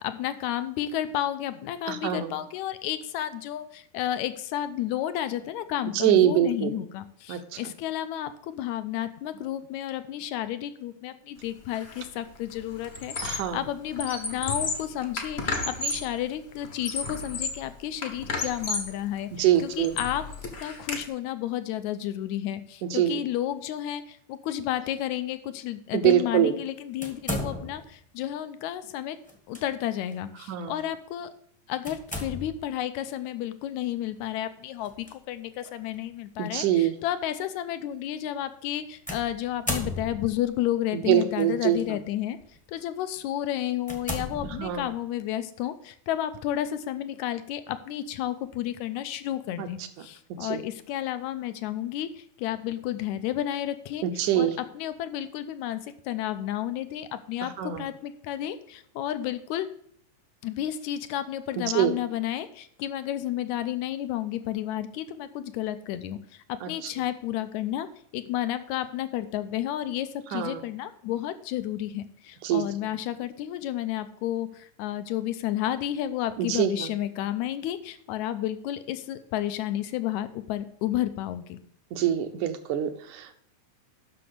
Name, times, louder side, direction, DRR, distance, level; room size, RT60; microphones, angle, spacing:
voice 1, 0.0-20.2 20.6-29.2 29.5-31.3 31.7-42.4 42.7-54.1 54.4-59.7 60.4-67.9 68.1-81.6, left 12 dB, 80° left, 11 dB, 1.9 m, -31 dB
voice 2, 1.9-2.4 5.9-6.8 7.3-7.7 13.2-13.6 19.4-19.9 22.8-23.2 25.9-26.6 30.5-30.8 36.4-36.9 40.9-42.0 44.6-44.9 49.6-49.7 50.4-50.7 54.0-54.5 57.4-57.9 61.7-61.9 66.6-66.7 70.3-70.6 72.4-72.7 76.4-76.9 81.9-83.4, right 11 dB, 80° right, 7 dB, 2.3 m, -24 dB
Squeak, 11.7-12.0 12.3-13.6 13.9-16.1 16.6-17.7 18.0-19.0 19.4-21.0, left 3 dB, 45° left, 0.8 m, -32 dB
sound 1, 27.0-28.0 29.3-29.6 30.1-30.2 31.8-32.7 34.8-35.1 35.9-36.0 39.1-40.5 41.4-41.8 42.4-42.6 43.1-43.2 43.8-45.0, left 1 dB, 5° left, 0.6 m, -35 dB
7.8 x 6.1 x 6.6 m, 0.67 s
omnidirectional pair, 3.5 m